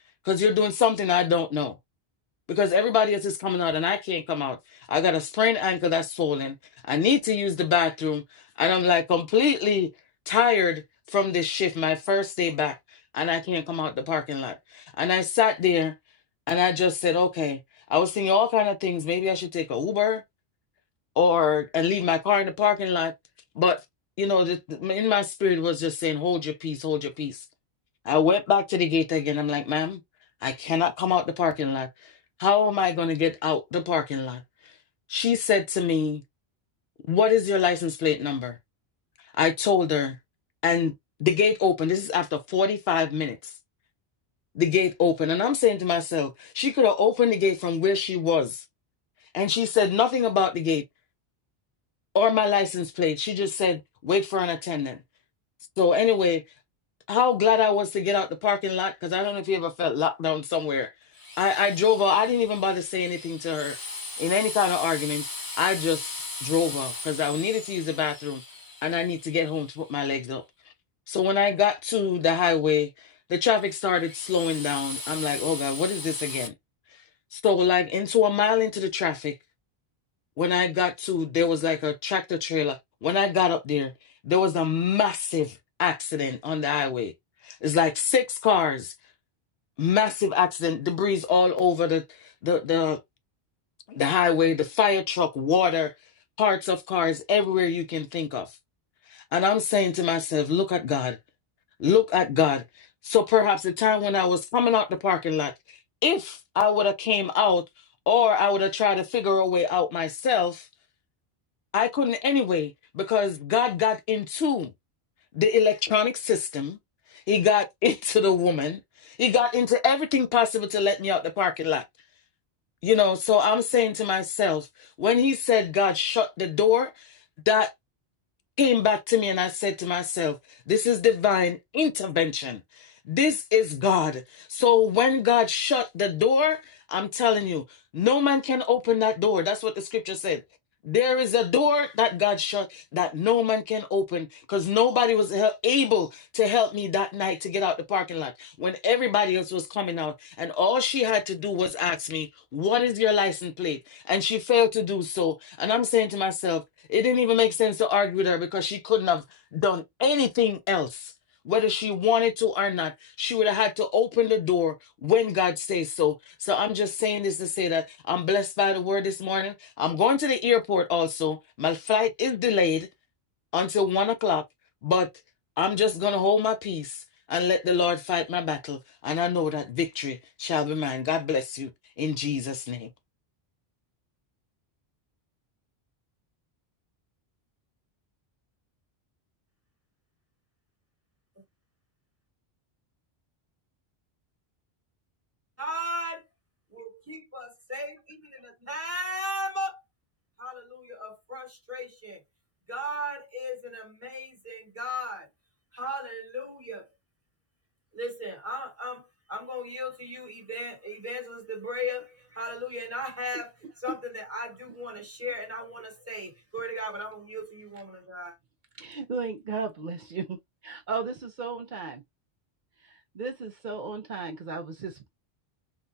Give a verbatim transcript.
because you're doing something I don't know. Because everybody else is coming out and I can't come out. I got a sprained ankle that's swollen. I need to use the bathroom. And I'm like completely tired from this shift, my first day back. And I can't come out the parking lot. And I sat there and I just said, okay. I was thinking all kind of things. Maybe I should take a Uber or and leave my car in the parking lot. But, you know, the, in my spirit was just saying, hold your peace, hold your peace. I went back to the gate again. I'm like, ma'am, I cannot come out the parking lot. How am I going to get out the parking lot? She said to me, what is your license plate number? I told her, and the gate opened. This is after forty-five minutes. The gate opened. And I'm saying to myself, she could have opened the gate from where she was. And she said nothing about the gate or my license plate. She just said, wait for an attendant. So anyway, how glad I was to get out the parking lot, because I don't know if you ever felt locked down somewhere. I, I drove her. I didn't even bother say anything to her in any kind of argument. I just drove her because I needed to use the bathroom and I need to get home to put my legs up. So when I got to the highway, the traffic started slowing down. I'm like, oh God, what is this again? So like into a mile into the traffic, when I got to, there was like a tractor trailer. When I got up there, there was a massive accident on the highway. It's like six cars. Massive accident, debris all over the, the the the highway, the fire truck, water, parts of cars, everywhere you can think of. And I'm saying to myself, look at God. Look at God. So perhaps the time when I was coming out the parking lot, if I would have came out or I would have tried to figure a way out myself, I couldn't anyway, because God got into the electronic system. He got into the woman. He got into everything possible to let me out the parking lot. You know, so I'm saying to myself, when he said God shut the door, that came back to me and I said to myself, this is divine intervention. This is God. So when God shut the door, I'm telling you, no man can open that door. That's what the scripture said. There is a door that God shut that no man can open, because nobody was able to help me that night to get out the parking lot when everybody else was coming out. And all she had to do was ask me, what is your license plate? And she failed to do so. And I'm saying to myself, it didn't even make sense to argue with her, because she couldn't have done anything else. Whether she wanted to or not, she would have had to open the door when God says so. So I'm just saying this to say that I'm blessed by the word this morning. I'm going to the airport also. My flight is delayed until one o'clock, but I'm just going to hold my peace and let the Lord fight my battle. And I know that victory shall be mine. God bless you in Jesus' name. God will keep us safe even in a time, hallelujah, of frustration. God is an amazing God. Hallelujah. Listen, I, I'm I'm going to yield to you, Evangelist Debrea. Hallelujah. And I have something that I do want to share and I want to say. Glory to God, but I'm going to yield to you, woman of God. Like, God bless you. Oh, this is so on time. This is so on time, because I was just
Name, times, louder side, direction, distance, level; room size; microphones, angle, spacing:
voice 1, 0.3-1.7 2.5-4.6 4.9-6.6 6.9-8.2 8.6-9.9 10.3-10.8 11.1-12.8 13.1-15.9 16.5-17.6 17.9-20.2 21.2-23.1 23.6-23.8 24.2-27.4 28.1-30.0 30.4-31.9 32.4-34.4 35.1-36.2 37.1-38.6 39.4-40.2 40.6-40.9 41.2-43.4 44.6-48.6 49.3-50.8 52.1-55.0 55.8-56.4 57.1-60.9 61.4-63.8 64.2-65.3 65.6-68.4 68.8-70.4 71.1-72.9 73.3-76.5 77.3-79.3 80.4-83.9 84.2-85.5 85.8-87.1 87.5-88.9 89.8-92.0 92.4-93.0 93.9-95.9 96.4-98.5 99.3-101.2 101.8-102.6 103.0-105.5 106.0-107.6 108.1-110.6 111.7-114.7 115.3-116.8 117.3-118.8 119.1-121.8 122.8-124.7 125.0-126.9 127.5-127.7 128.6-130.4 130.7-132.6 133.1-136.6 136.9-137.6 137.9-140.4 140.8-152.3 152.5-156.6 156.9-159.2 159.5-161.1 161.5-162.9 163.2-164.8 165.0-166.2 166.4-172.9 173.5-174.4 174.8-175.1 175.6-177.0 177.3-181.7 182.0-182.9, left 7 dB, 70° left, 0.8 m, -24 dB
Drill, 61.1-70.1 73.5-76.5, left 2 dB, 25° left, 0.6 m, -38 dB
voice 2, 195.6-196.2 196.7-199.8 200.4-202.2 202.7-205.3 205.7-206.9 207.9-218.4, left 1 dB, 15° right, 0.9 m, -36 dB
voice 3, 218.8-220.4 220.6-222.0 223.1-225.1, right 4 dB, 55° right, 0.7 m, -34 dB
3.7 x 2.2 x 2.5 m
omnidirectional pair, 1.1 m